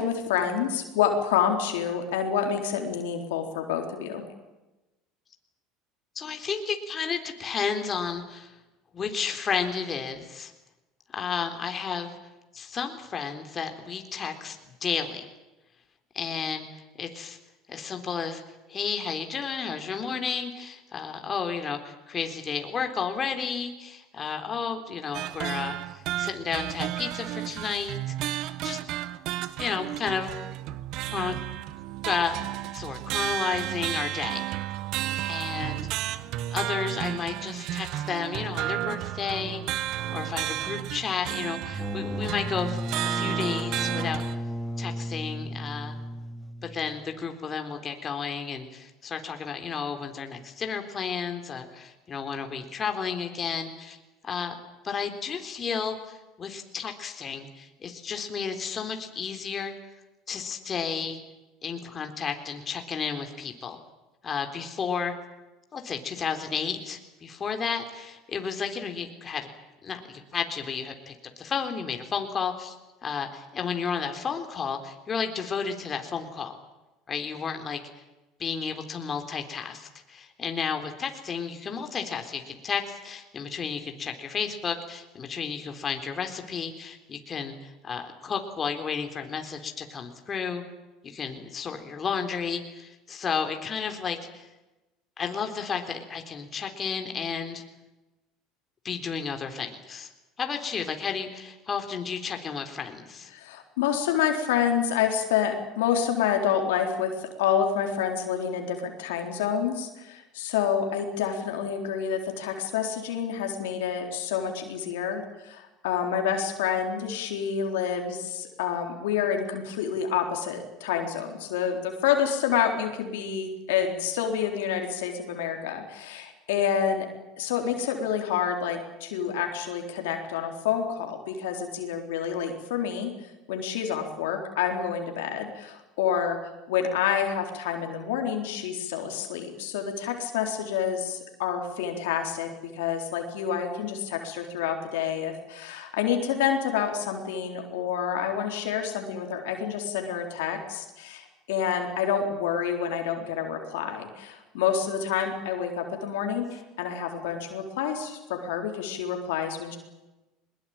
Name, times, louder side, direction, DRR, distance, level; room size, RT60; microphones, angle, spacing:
voice 1, 0.0-4.2 103.3-127.1 127.4-159.8, left 8 dB, 85° left, 4 dB, 3.9 m, -28 dB
voice 2, 6.2-8.5 8.9-10.5 11.1-12.1 12.5-15.2 16.1-17.4 17.7-18.4 18.7-28.8 29.6-30.3 31.0-31.3 32.0-32.4 32.7-34.4 35.2-35.8 36.5-44.2 44.8-46.0 46.6-54.0 54.2-54.5 54.8-59.7 60.3-61.2 61.6-63.8 64.2-65.1 65.7-69.5 69.8-72.8 73.0-76.5 77.1-77.8 78.4-90.6 91.0-94.5 95.2-97.6 98.8-100.1 100.4-103.3, left 6 dB, 35° left, 5 dB, 3.7 m, -32 dB
sound 1, 25.1-44.3, right 13 dB, 65° right, 1.2 m, -32 dB
sound 2, 41.6-47.1, left 1 dB, 5° left, 2.5 m, -34 dB
22.5 x 21.5 x 8.9 m, 1.0 s
supercardioid pair, 90°, 0 cm